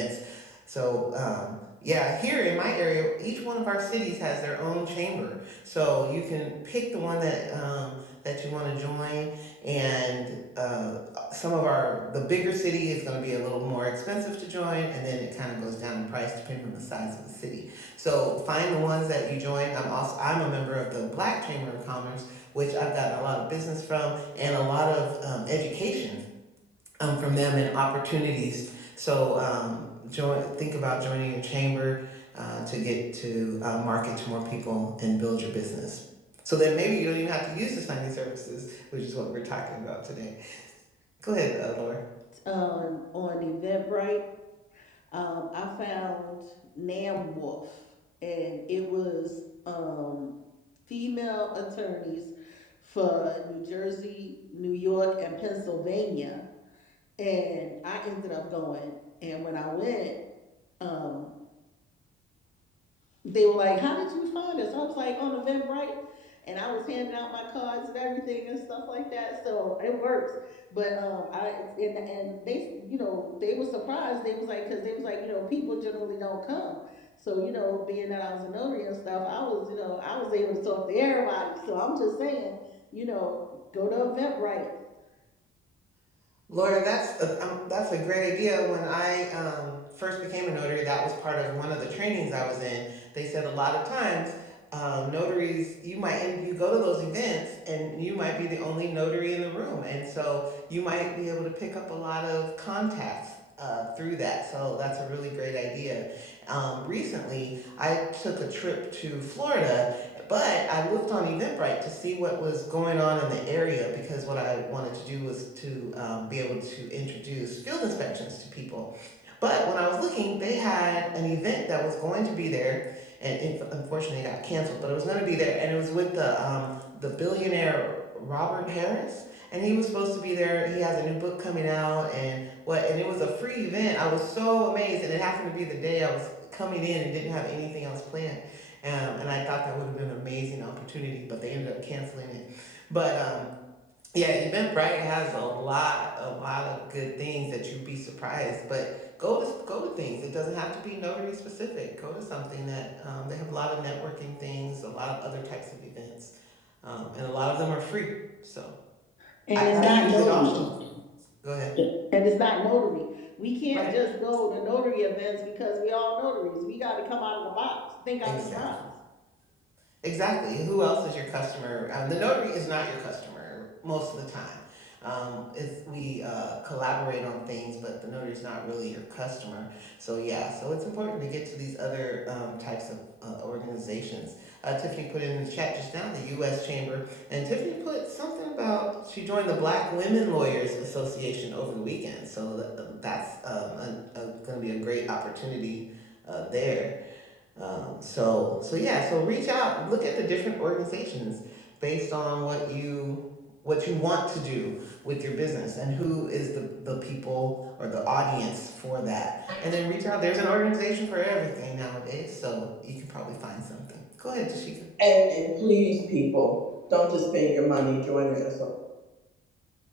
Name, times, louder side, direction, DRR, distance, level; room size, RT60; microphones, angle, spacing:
voice 1, 0.0-1.6 1.8-26.2 27.0-36.0 36.4-40.7 41.2-42.0 86.5-143.5 144.1-156.5 156.8-158.1 158.4-158.7 159.6-160.7 161.4-161.7 163.7-163.9 168.2-168.7 170.0-203.2 203.6-214.7, right 2 dB, 15° right, -2 dB, 0.6 m, -30 dB
voice 2, 42.5-44.2 44.8-46.4 46.8-47.8 48.2-49.3 49.7-50.3 50.9-56.4 57.2-58.9 59.2-60.1 60.8-61.3 63.2-65.9 66.2-70.3 70.7-76.8 77.3-82.5 82.9-83.4 83.7-84.7 159.2-160.6 160.9-161.0 161.8-161.9 162.1-167.8 168.1-168.8, left 3 dB, 40° left, 3 dB, 0.4 m, -29 dB
voice 3, 215.0-216.6 216.9-218.7, equal, 70° right, -4 dB, 0.9 m, -23 dB
2.5 x 2.2 x 2.5 m, 1.1 s
cardioid pair, 90°, 20 cm